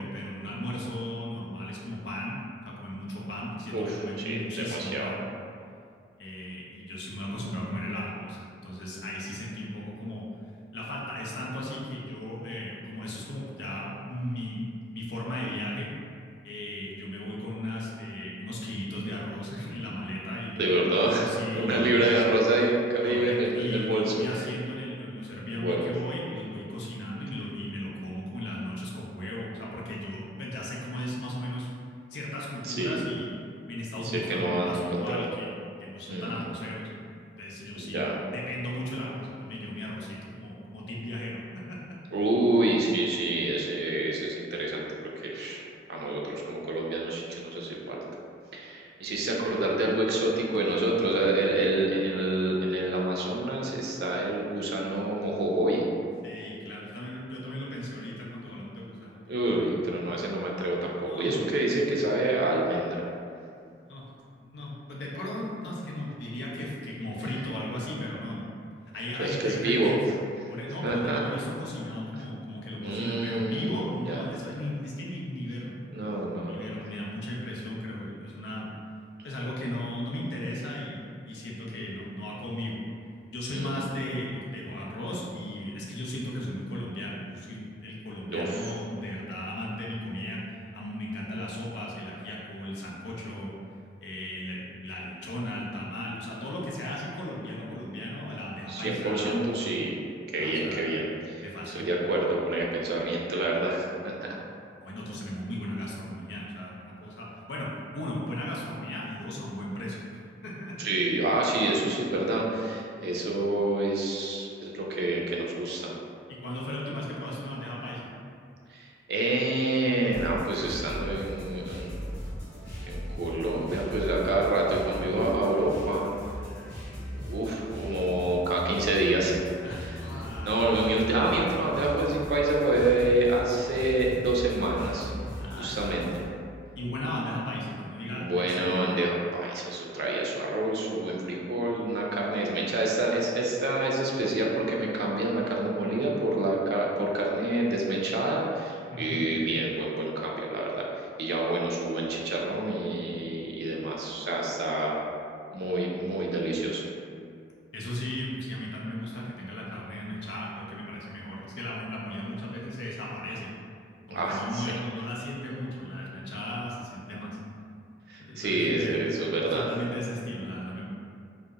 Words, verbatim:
pero un almuerzo normal es como pan, o sea, comer mucho pan. Uf, sí, demasiado. Eh, y yo soy muy acostumbrado a comer helados, entonces ahí sí sentí un poco como la falta. Es tanto así que yo, eh, como eso es como ya mi, mi forma de viaje, eh, yo me voy con unas, eh, unos kilitos de arroz en la maleta. Y, de verdad, sí, una libra de arroz ahí, Caribe, en el, en el bolso. Y haciendo en los Airbnb bueno. que voy, los voy cocinando y, lo, y me lo como como en las noches con huevo, o sea, porque yo pues, ya sé cómo es más o menos ciertas culturas sí. y en Estados Unidos sí, que no más igual que, que no son tan arroceros. Entonces yo sí ya. dependo mucho de la arroz, me llevo mi arrocito como, como tip viajero. Uy, sí, sí, ese, ese es interesante porque a nosotros como colombianos sí que nos hace falta. Hiciste acordar de algo exótico de nosotros, el, el, en, el, en el Amazonas está el gusano mojojoy. Sí, claro, yo también, yo también lo pensé ahorita cuando hablamos de gusano. Uy, pero no, ese no me atrevo tampoco. ¿Y eso que dice que sabe a almendra? No, no, pues de pronto, no sé, no, diría que, que como frito o algo así, pero no. Ahí, pues ahí, que es vivo. Por eso, no, pero eso cocinado como, como que lo cocinan, pero vivo, ya. Es, es que ni, ni ver, no, no. Ni ver, me da mucha impresión, creo que es una, es algo que no, no me interesa y, y siento que no, no va conmigo. Yo soy más de, de arroz y es que yo siento que soy muy colombiano, yo soy el colombiano de verdad amante de mi comida, me encantan las sopas, el ajiaco, el sancocho, eh, la, la lechona, el tamal, o sea, todo lo que sea así colombiano, colombiano, la bandeja cien por ciento sí, qué bien, qué bien. Estoy de acuerdo con el pensamiento, la verdad. Bueno, nosotros tenemos muy buena gastronomía, o sea, una cosa, bueno, uno, buena gastronomía y dos, a un buen precio. Sí, ah, sí, eso sí es verdad. Eso es, es lo que, que nos gusta. ¿Y cuándo fue la última vez que probaste una bandeja paisa? Eh, no, pues estando en, en Colombia, pues a cada rato cuando iba a Europa, uff, como cada quince días. No, mi última bandeja paisa fue hace dos semanas, justamente. ¿Y buena bandeja paisa? Buena bandeja paisa, eso traía su arroz, su buen frijol, una carne desmechada. Esta, esta es especial porque me cambian la carne molida por, la, por carne desmechada y bien, buen, buen cambio, la verdad. Y ya bueno, su buen chicharrón y, y demás, o sea, está muy, muy delicioso. Eso sí, sí, a mí también me gusta que tenga la carne desmechada, lo que me parece mejor es que la, la molida muchas veces se desaparece. Ah, sí. No, no la siente mucho, la desmechada se siente más. Sí, eso es verdad. Totalmente ese estilo.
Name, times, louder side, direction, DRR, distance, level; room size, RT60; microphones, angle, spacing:
voice 1, 0.0-5.2 6.2-10.2 10.7-14.6 14.9-15.9 16.4-22.2 23.0-31.7 32.1-33.3 33.7-35.5 35.8-36.9 37.4-42.0 56.2-59.3 61.1-61.6 63.9-64.1 64.4-68.4 68.9-70.0 70.5-75.8 76.5-78.7 79.2-82.8 83.3-93.5 94.0-99.6 100.4-100.8 101.4-101.9 104.8-110.8 116.4-118.1 129.6-130.7 135.4-136.0 136.8-139.0 148.9-149.2 157.7-163.5 164.1-167.4 168.3-169.2 169.5-170.8, left 1 dB, 80° left, -3 dB, 0.5 m, -36 dB
voice 2, 3.7-5.1 20.6-24.5 25.5-25.9 32.6-33.0 34.0-35.3 36.1-36.4 37.7-38.1 42.1-44.9 45.2-45.6 45.9-48.0 48.5-55.9 59.3-63.0 67.2-67.3 69.2-69.9 70.8-71.2 72.8-74.2 75.9-76.6 83.5-83.8 88.3-88.6 98.7-100.0 100.3-104.4 110.8-115.9 118.7-121.9 122.9-126.1 127.3-129.4 129.8-130.0 130.4-135.1 135.6-136.1 138.1-155.0 155.5-156.8 164.1-164.6 168.1-169.6, right 2 dB, 65° right, -1 dB, 0.4 m, -28 dB
sound 1, 120.1-136.3, equal, 15° left, 0.7 m, -38 dB
2.7 x 2.1 x 2.3 m, 2.3 s
head